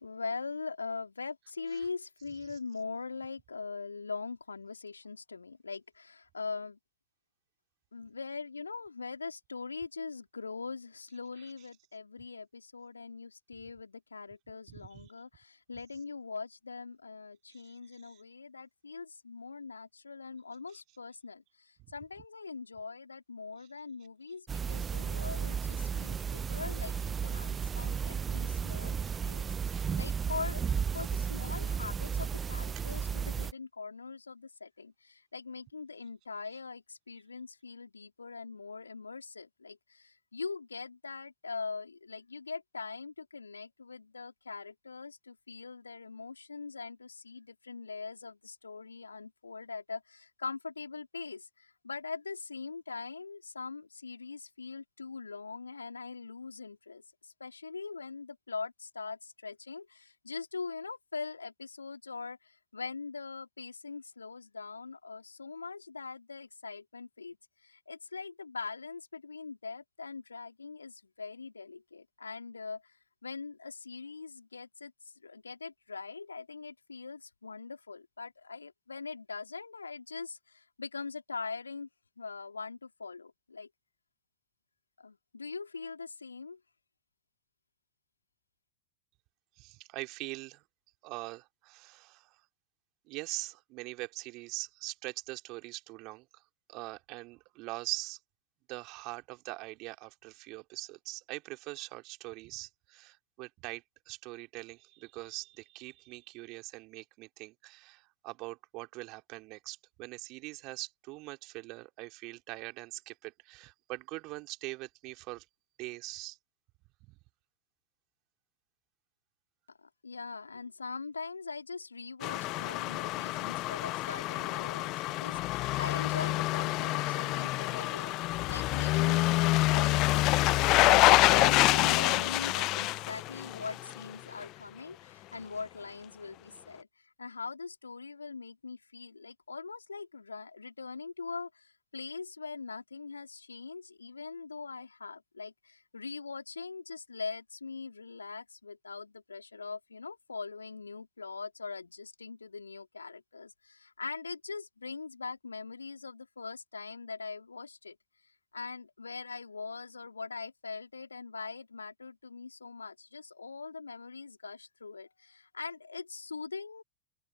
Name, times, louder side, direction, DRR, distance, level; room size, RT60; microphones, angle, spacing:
voice 1, 0.0-6.8 7.9-30.6 30.9-67.4 67.6-74.9 75.2-81.9 82.2-83.7 85.0-86.6 119.8-128.1 128.5-158.0 158.5-166.8, left 4 dB, 75° left, 2.8 m, -42 dB
voice 2, 14.7-15.1 17.5-17.7 18.0-18.2 32.8-32.9 89.6-90.6 91.0-92.4 93.1-96.4 96.7-98.2 98.7-115.5 115.8-116.4 117.1-117.2, right 23 dB, 40° right, 2.7 m, -42 dB
sound 1, 24.5-33.5, right 7 dB, 20° right, 0.5 m, -34 dB
sound 2, 122.2-134.1 134.4-134.5, left 20 dB, 40° left, 0.5 m, -27 dB
open air
figure-of-eight pair, 90°, 0 cm